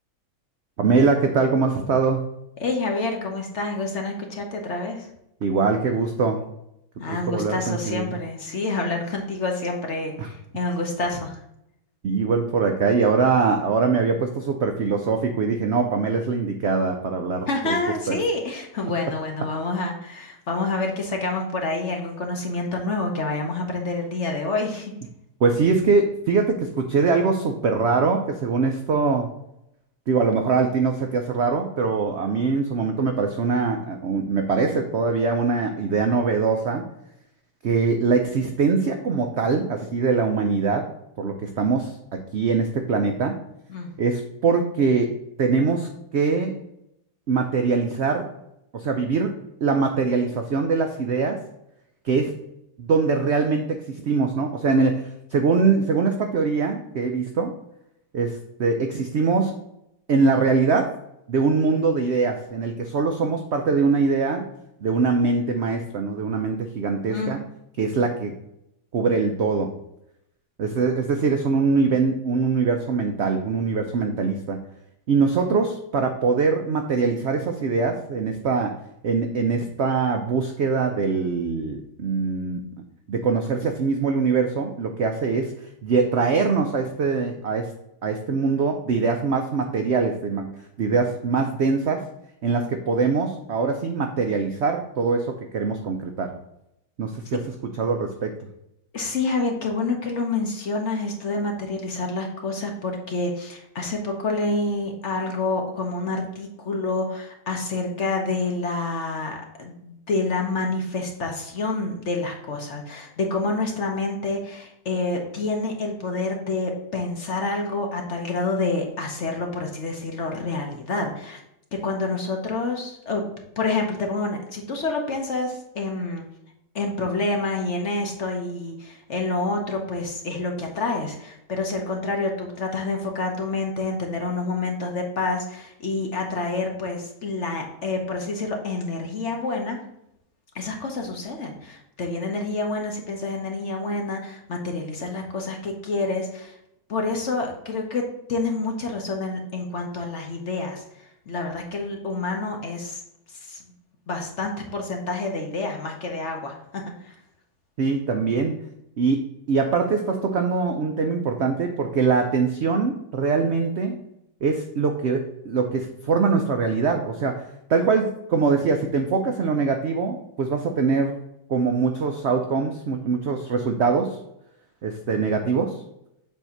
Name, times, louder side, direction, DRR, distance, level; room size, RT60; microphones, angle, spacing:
voice 1, 0.8-2.2 5.4-6.4 7.1-8.1 10.2-10.3 12.0-17.7 18.1-18.2 25.4-29.3 30.1-36.8 37.6-40.9 41.2-43.3 44.0-45.1 45.4-46.6 47.3-48.3 48.7-51.4 52.0-52.4 52.8-57.5 58.1-59.5 60.1-61.0 61.3-64.4 64.8-67.4 67.8-68.3 68.9-69.7 70.6-74.6 75.1-82.6 83.1-87.7 88.0-90.5 90.8-92.0 92.4-96.3 97.0-97.4 97.8-98.3 157.8-158.6 159.0-164.0 164.4-171.2 171.5-174.2 174.8-175.8, right 4 dB, 75° right, 4 dB, 0.6 m, -23 dB
voice 2, 2.6-5.1 7.0-11.4 17.5-24.9 43.7-43.9 67.1-67.4 98.9-121.4 121.7-123.2 123.5-126.2 126.7-139.8 140.5-146.6 146.9-150.8 151.3-153.0 153.3-153.6 154.1-157.1, left 3 dB, 50° left, 2 dB, 1.0 m, -28 dB
7.4 x 2.7 x 5.7 m, 0.80 s
omnidirectional pair, 1.8 m